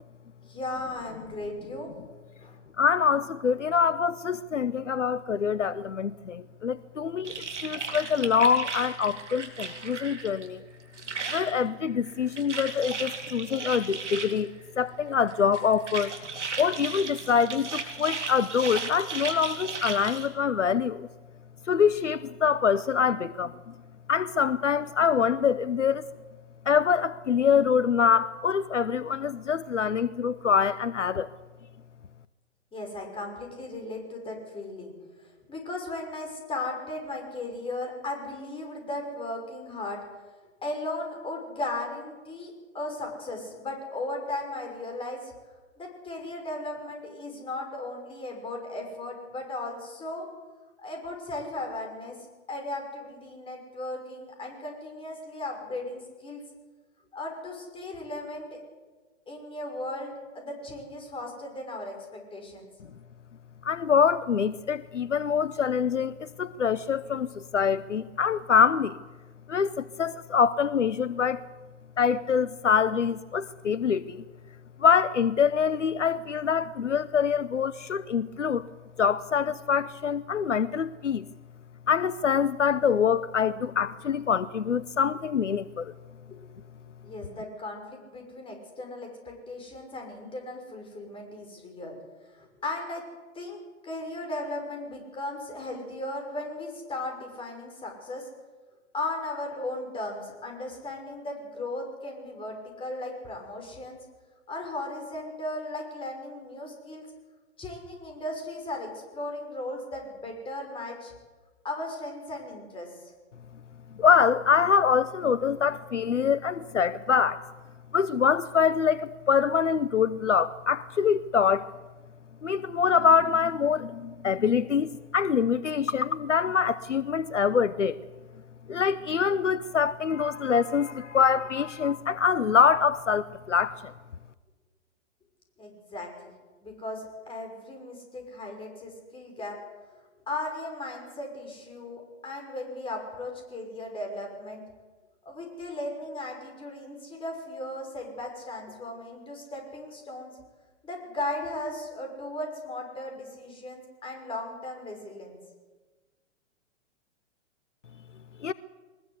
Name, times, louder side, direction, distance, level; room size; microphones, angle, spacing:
voice 1, 0.5-1.9 2.4-2.6 32.7-34.9 35.2-40.0 40.6-45.3 45.8-50.3 50.8-56.4 57.1-58.6 59.3-62.7 86.3-86.4 87.0-92.0 92.3-93.0 93.3-98.3 98.9-104.0 104.5-107.1 107.6-111.1 111.6-112.9 135.6-136.3 136.6-139.6 140.3-144.6 145.2-150.3 150.8-155.4, left 2 dB, 15° left, 6.1 m, -36 dB
voice 2, 2.8-10.6 11.3-16.1 16.6-21.1 21.7-23.7 24.1-26.0 26.7-31.3 63.6-69.0 69.5-71.4 72.0-74.2 74.8-78.6 79.0-81.3 81.9-85.9 113.9-117.4 117.9-121.7 122.4-128.0 128.7-133.9 158.4-158.5, left 7 dB, 75° left, 0.8 m, -25 dB
sound 1, 7.2-10.5 10.7-11.6 12.0-14.4 15.3-20.3, right 4 dB, 70° right, 3.9 m, -35 dB
22.0 x 20.5 x 8.2 m
figure-of-eight pair, 115°, 37 cm